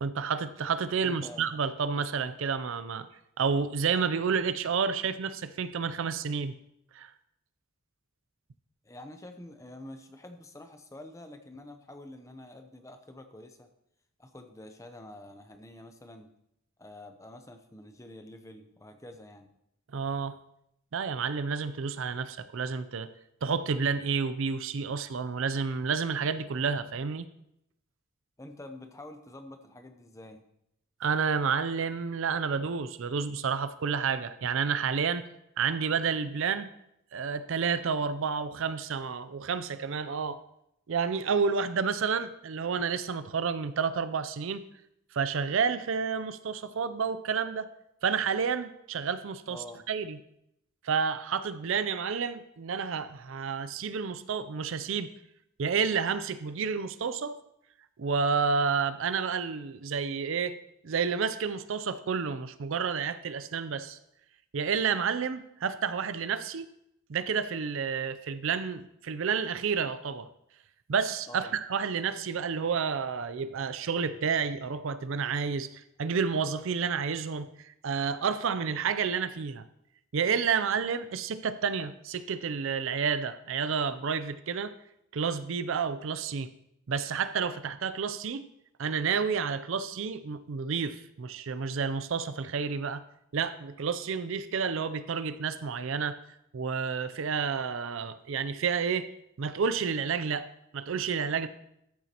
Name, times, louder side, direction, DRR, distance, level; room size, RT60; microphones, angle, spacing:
voice 1, 0.0-3.1 3.4-6.6 6.9-7.1 19.9-20.4 20.9-23.1 23.4-27.3 31.0-35.2 35.6-36.7 37.1-40.4 40.9-44.6 45.1-47.7 48.0-50.2 50.8-55.1 55.6-57.4 58.0-60.6 60.8-64.0 64.5-66.7 67.1-70.3 70.9-79.6 80.1-84.7 85.1-86.5 86.9-88.5 88.8-93.0 93.3-96.2 96.5-99.1 99.4-101.5, right 6 dB, 60° right, 13 dB, 0.4 m, -30 dB
voice 2, 1.0-1.5 8.8-13.7 14.2-16.3 16.8-19.5 28.4-30.5 49.5-49.9 71.3-71.5, left 1 dB, 15° left, 7 dB, 0.6 m, -47 dB
13.5 x 7.0 x 2.9 m, 0.78 s
head